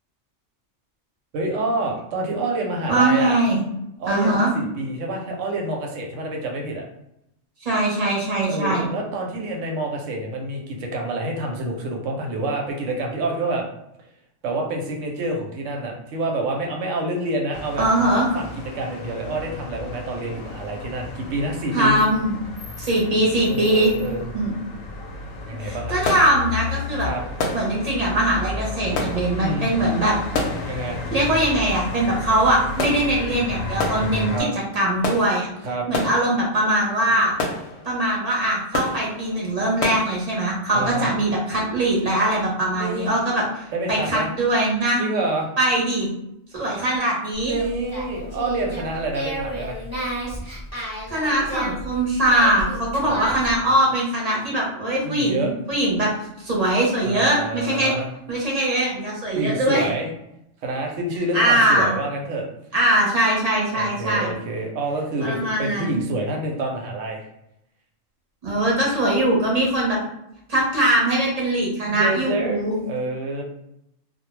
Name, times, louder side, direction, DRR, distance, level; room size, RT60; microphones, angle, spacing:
voice 1, 1.3-3.4 4.0-6.8 8.5-13.7 14.4-17.9 18.3-18.5 18.7-21.9 23.5-24.2 25.5-26.0 27.0-27.2 29.3-29.7 30.6-31.0 34.3-34.5 35.6-35.9 40.7-41.1 42.8-43.2 43.7-44.3 45.0-45.5 47.4-49.8 53.1-53.3 55.0-55.5 57.0-58.1 59.3-60.1 60.6-62.5 63.7-67.3 71.9-73.4, right 2 dB, 75° right, 1 dB, 0.9 m, -27 dB
voice 2, 2.9-3.6 4.1-4.5 7.6-8.9 17.8-18.3 21.7-22.4 22.8-23.9 24.3-24.6 25.6-27.1 27.5-30.1 31.1-35.5 35.9-37.3 37.8-45.0 45.6-46.1 46.5-47.5 51.1-56.1 56.4-57.9 58.3-59.9 61.3-62.0 62.7-64.4 65.2-66.0 68.4-70.0 70.5-72.8, right 1 dB, 40° right, -4 dB, 0.7 m, -21 dB
sound 1, 17.5-34.4, left 3 dB, 90° left, 1.0 m, -33 dB
sound 2, 25.2-25.3 25.5-40.1, left 2 dB, 65° left, 0.7 m, -32 dB
Singing, 47.3-53.6, right 1 dB, 15° left, 0.7 m, -32 dB
2.2 x 2.1 x 3.0 m, 0.79 s
omnidirectional pair, 1.3 m